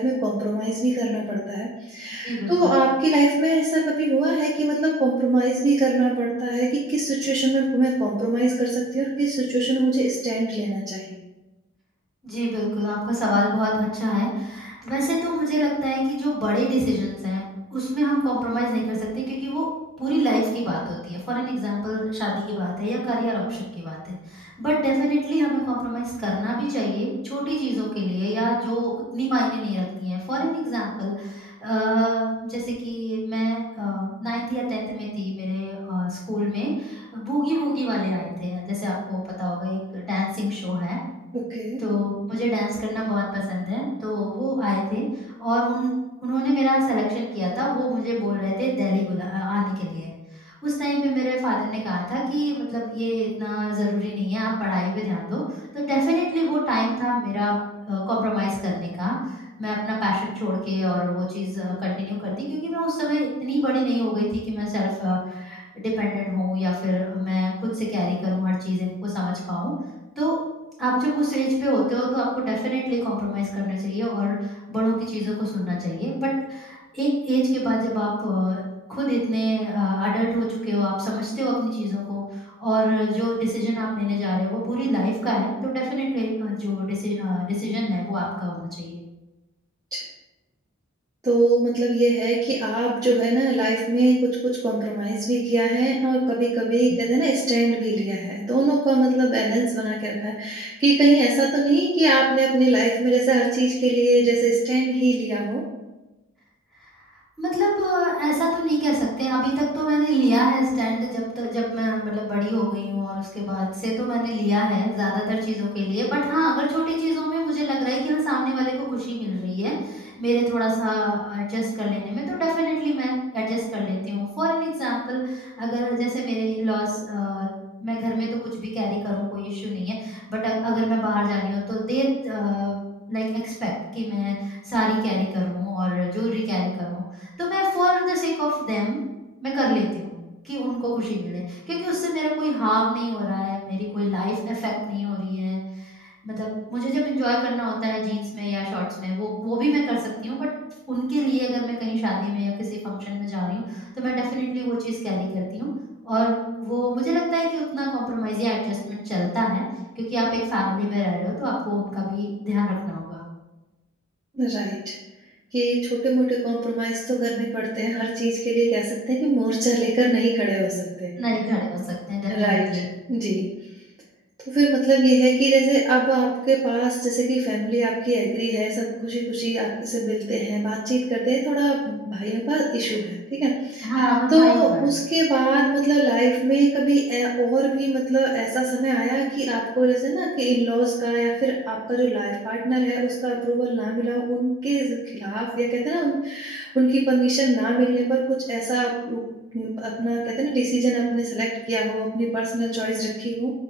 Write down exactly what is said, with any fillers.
में कॉम्प्रोमाइज़ भी करना पड़ता है। हुँ, हुँ, तो हुँ। आपकी लाइफ में ऐसा कभी हुआ है कि मतलब कॉम्प्रोमाइज़ भी करना पड़ता है कि किस सिचुएशन में मैं कॉम्प्रोमाइज़ कर सकती हूँ और किस सिचुएशन में मुझे स्टैंड लेना चाहिए? जी, बिल्कुल, आपका सवाल बहुत अच्छा है। वैसे तो मुझे लगता है कि जो बड़े डिसीज़न्स हैं, उसमें हम कॉम्प्रोमाइज़ नहीं कर सकते क्योंकि वो पूरी लाइफ़ की बात होती है। फॉर एन एग्ज़ाम्पल शादी की बात है या करियर ऑप्शन की बात है। बट डेफ़िनिटली हमें कॉम्प्रोमाइज़ करना भी चाहिए, छोटी चीज़ों के लिए या जो उतनी मायने नहीं रखती हैं। फॉर एन एग्ज़ाम्पल अ, जैसे कि मैं अ, नाइंथ या टेंथ में थी, मेरे अ, स्कूल में बूगी-वूगी वाले आए थे। जैसे आपको पता होगा, एक डांसिंग शो है। ओके। तो मुझे डांस करना बहुत पसंद है, तो वो आए थे और उन उन्होंने मेरा सिलेक्शन किया था, वो मुझे बोल रहे थे दिल्ली बुला अ, आने के लिए। उस टाइम पे मेरे फ़ादर ने कहा था कि मतलब ये इतना ज़रूरी नहीं है, आप पढ़ाई पे ध्यान दो। तो डेफ़िनेटली वो टाइम था मेरा अ, कॉम्प्रोमाइज़ करने का। मैं अपना पैशन छोड़ के और वो चीज़ कंटिन्यू करती, क्योंकि मैं उस समय इतनी बड़ी नहीं हो गई थी कि मैं सेल्फ़ अ, डिपेंडेंट हूँ या फिर मैं खुद से कैरी करूँ हर चीज़ें को समझ पाऊँ। तो आप जब उस एज पे होते हो तो आपको डेफ़िनेटली कॉम्प्रोमाइज़ करना चाहिए और बड़ों की चीज़ों को सुनना चाहिए। बट एक एज के बाद जब आप अ, खुद इतने अ, एडल्ट हो चुके हो, आप समझते हो अपनी चीज़ों को और जो डिसीज़न आप लेने जा रहे हो वो पूरी लाइफ़ का है, तो डेफ़िनेटली अ, जो डिसि अ, डिसीज़न है वो आपका होना चाहिए। तो मतलब ये है कि आप जो है ना लाइफ में कुछ-कुछ कॉम्प्रोमाइज़ भी किया है और कभी-कभी कहते हैं ना स्टैंड भी लिया है। दोनों का मतलब बैलेंस बना के रखा है कि कहीं ऐसा तो नहीं कि आपने अपनी लाइफ में जैसे हर चीज़ के लिए जैसे स्टैंड ही लिया हो? मतलब अ, ऐसा तो नहीं कह सकते। अभी तक तो मैंने लिया है स्टैंड, जब तक जब मैं मतलब बड़ी हो गई हूँ और उसके बाद से तो मैंने लिया है ज़्यादातर चीज़ों के लिए। बट हाँ, अगर छोटी चीज़ों में मुझे लग रहा है कि हाँ, सामने वाले को खुशी मिल रही है, मेरे थोड़ा-सा एडजस्ट कर लेने में, तो डेफ़िनेटली मैं एडजस्ट कर लेती हूँ। फॉर एन एग्ज़ाम्पल, अगर जैसे मेरे इन-लॉज़ अ, मैं घर में तो कुछ भी कैरी करूँ कोई इश्यू नहीं है। बट अ, अगर मैं बाहर जा रही हूँ तो दे अ, लाइक एक्सपेक्ट कि मैं साड़ी कैरी करूँ और ज्वेलरी कैरी करूँ। तो मैं for the sake of them मैं कर लेती हूँ कि उनको खुशी मिले, क्योंकि उससे मेरा कोई हार्म नहीं हो रहा है, मेरी कोई लाइफ इफ़ेक्ट नहीं हो रही है। मतलब मुझे जब एन्जॉय करना होता है जीन्स में या शॉर्ट्स में, वो वो भी मैं कर सकती हूँ, बट उनके लिए अगर मैं कहीं शादी में या किसी फंक्शन में जा रही हूँ, तो मैं डेफ़िनिटली वो चीज़ कैरी करती हूँ और वो मुझे लगता है कि उतना कॉम्प्रोमाइज़ या एडजस्टमेंट चलता है, क्योंकि आप एक फैमिली में रह रहे हो, तो आपको उनका भी ध्यान रखना होगा। राइट। कि छोटे-मोटे कॉम्प्रोमाइज़ तो करने पड़ते हैं, हर चीज़ के लिए कह सकते हैं कि मोर्चा लेकर नहीं खड़े हो सकते। नहीं खड़े हो सकते हैं राइट, डेफ़िनिटली। जी। तो फिर मतलब ये है कि जैसे अब आपके पास जैसे कि फैमिली आपकी एग्री है, सब खुशी-खुशी आपसे मिलते हैं, बातचीत करते हैं, थोड़ा भाइयों का इश्यू है, ठीक है? हाँ, बस भाइयों तो का है। उसके बाद मतलब लाइफ में कभी ए और भी मतलब ऐसा समय आया कि आपको जैसे ना कि इन-लॉज़ का या फिर आपका जो लाइफ पार्टनर है, उसका अप्रूवल ना मिला हो, उनके ज़ खिलाफ या कहते हैं ना उन उनकी परमिशन ना मिलने पर कुछ ऐसा उ उम, अपना कहते हैं ना डिसीज़न आपने सेलेक्ट किया हो, अपनी पर्सनल चॉइस रखी हो?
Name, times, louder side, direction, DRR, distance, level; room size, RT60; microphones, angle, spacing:
voice 1, 0.0-11.2 41.3-41.8 89.9-90.0 91.2-105.6 164.4-165.0 165.5-171.1 172.3-173.5 174.5-184.0 184.3-199.2 199.5-203.5, right 2 dB, 15° right, -5 dB, 0.5 m, -22 dB
voice 2, 2.2-2.7 12.2-17.4 17.7-19.7 20.0-41.0 41.8-45.9 46.2-57.6 57.9-69.7 70.2-70.4 70.8-78.6 78.9-89.0 106.8-127.5 127.8-132.8 133.1-139.0 139.4-140.2 140.4-150.5 150.9-155.7 156.0-159.6 159.9-163.2 171.2-172.8 183.8-184.9, equal, ahead, -8 dB, 1.4 m, -25 dB
5.8 x 2.7 x 2.5 m, 1.0 s
head